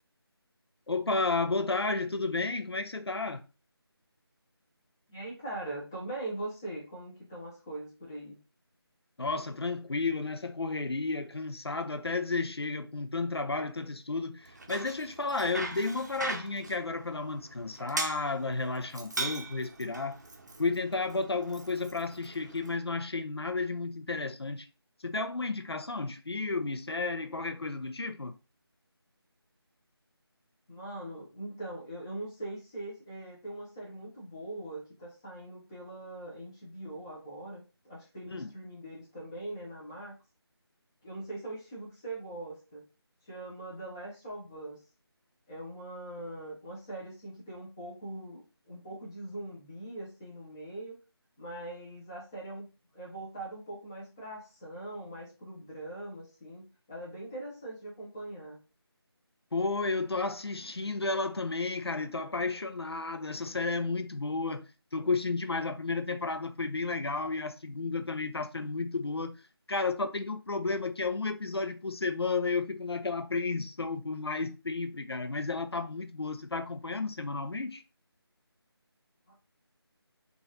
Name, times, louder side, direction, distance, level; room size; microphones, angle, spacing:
voice 1, 0.9-3.4 9.2-20.2 20.6-24.7 25.0-28.4 38.3-38.5 59.5-64.6 64.9-69.4 69.7-77.8, left 3 dB, 75° left, 0.6 m, -32 dB
voice 2, 5.1-8.4 30.7-40.2 41.0-42.8 43.2-44.8 45.5-50.9 51.4-52.7 52.9-58.6 79.3-79.4, right 1 dB, 10° left, 0.6 m, -42 dB
Bicycle, 14.4-22.8, right 3 dB, 45° right, 0.7 m, -40 dB
3.9 x 2.4 x 3.7 m
figure-of-eight pair, 160°, 13 cm